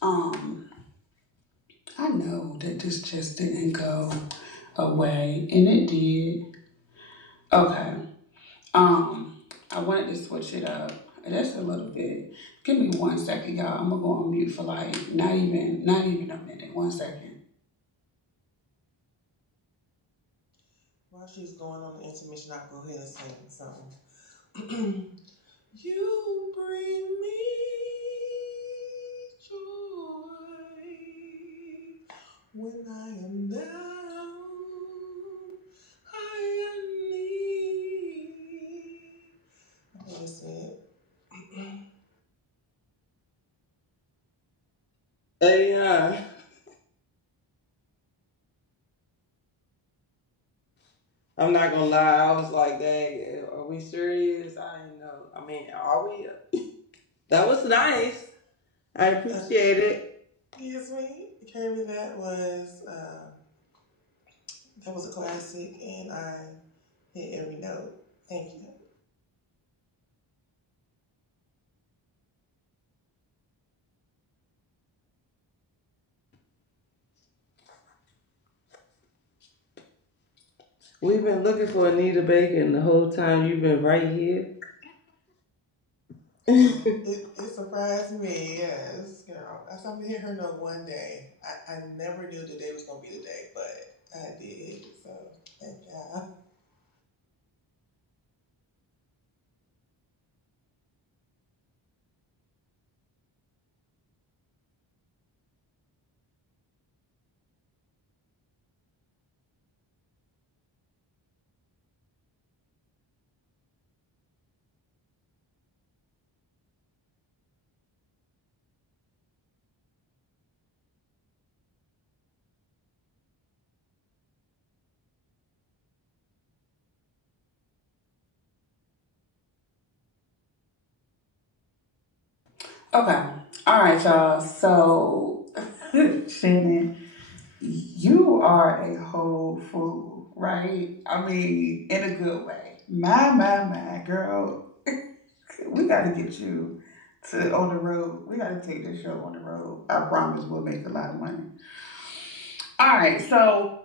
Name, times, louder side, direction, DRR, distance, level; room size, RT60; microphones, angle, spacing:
voice 1, 0.0-0.5 2.0-6.3 7.0-7.1 7.5-8.0 8.7-9.3 9.7-10.9 11.2-17.3 132.6-133.3 133.7-136.8 137.1-137.3 137.6-144.5 145.6-146.7 147.2-153.6, left 3 dB, 65° left, 0 dB, 1.6 m, -24 dB
voice 2, 21.1-39.7 39.9-40.7 41.3-41.9 59.3-59.4 60.5-63.4 64.8-66.6 67.1-67.9 68.3-68.7 86.5-86.7 87.0-93.8 94.1-96.2, left 1 dB, 45° left, 1 dB, 1.7 m, -35 dB
voice 3, 45.4-46.2 51.4-56.6 57.3-58.1 58.9-60.0 81.0-84.5 86.5-86.9, left 3 dB, 25° left, 3 dB, 0.5 m, -22 dB
5.4 x 4.4 x 5.5 m, 0.62 s
wide cardioid pair, 150°, 48 cm